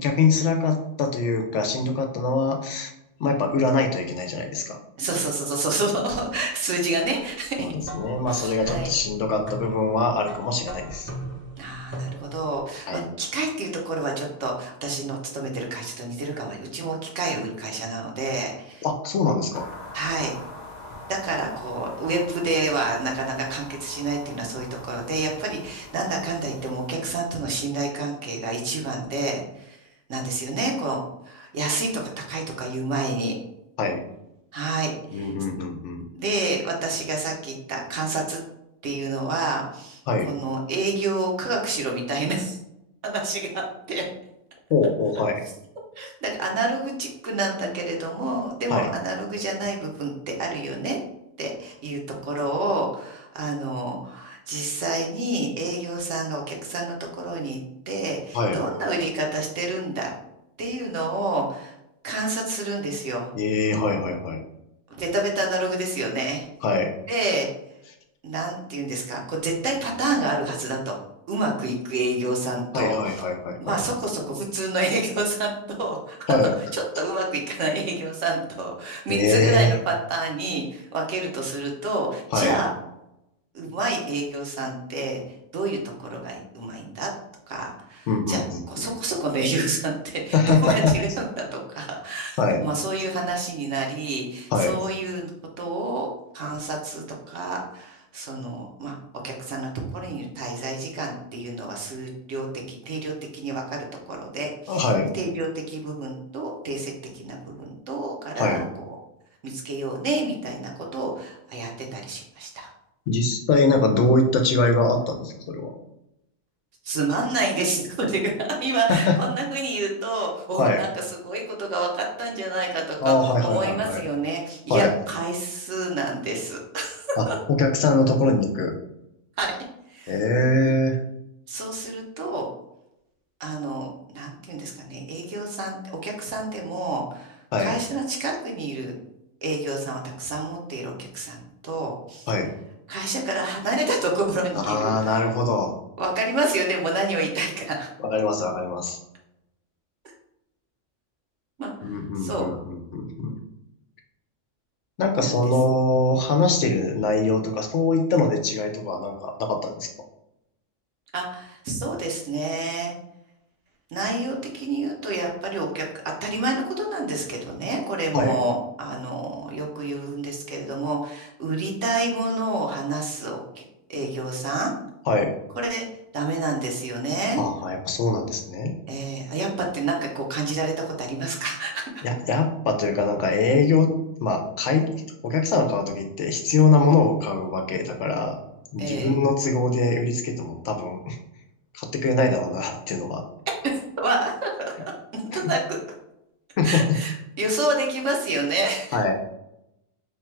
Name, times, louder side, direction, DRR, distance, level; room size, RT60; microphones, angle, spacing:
voice 1, 0.0-2.9 3.2-4.8 7.6-11.1 12.9-13.1 18.8-19.7 33.8-34.0 35.1-36.1 40.1-40.3 44.7-45.4 48.7-48.9 58.3-58.6 63.3-64.4 66.6-66.9 72.7-73.8 76.3-76.5 79.1-79.8 82.3-82.6 88.1-88.6 90.3-90.9 92.4-92.6 94.5-94.8 104.7-105.1 108.4-108.6 113.1-115.7 118.9-119.2 120.6-120.8 123.0-124.0 124.7-124.9 127.2-128.7 130.1-131.0 137.5-137.7 142.3-142.5 144.5-145.7 148.0-149.0 151.8-153.4 155.0-159.9 168.1-168.4 175.1-175.3 177.4-178.7 182.0-184.9 185.2-188.3 188.7-191.2 191.7-193.2 195.3-195.5 196.6-197.0 198.9-199.1, left 3 dB, 70° left, 5 dB, 0.9 m, -23 dB
voice 2, 5.0-7.7 8.3-8.9 11.6-18.8 19.9-20.3 21.1-29.8 30.1-33.3 34.5-35.3 36.1-38.4 38.8-42.6 43.0-44.0 46.0-51.0 51.4-57.6 57.9-60.1 60.6-61.7 62.0-63.3 65.0-66.5 67.1-67.5 68.2-71.0 71.3-73.2 73.6-75.5 75.8-76.2 76.7-82.7 83.5-85.2 85.5-87.1 87.5-88.4 88.7-95.3 95.6-96.1 96.3-99.0 99.2-104.9 105.1-109.0 109.4-112.7 116.8-123.1 123.4-127.4 129.4-129.6 129.9-130.1 131.5-132.5 133.4-138.9 139.4-141.4 141.6-142.3 142.9-145.2 146.0-147.9 151.6-152.5 155.2-155.4 161.1-162.9 163.9-165.9 166.2-173.6 173.9-174.7 175.6-175.9 176.1-177.4 178.9-182.0 188.8-189.1 193.7-194.5 195.1-195.6 196.6-199.0, right 2 dB, 65° right, 1 dB, 1.1 m, -28 dB
sound 1, 7.8-12.5, right 1 dB, 10° right, 0.6 m, -37 dB
sound 2, 19.5-27.0, left 2 dB, 45° left, 0.6 m, -42 dB
3.3 x 2.3 x 4.4 m, 0.83 s
omnidirectional pair, 1.4 m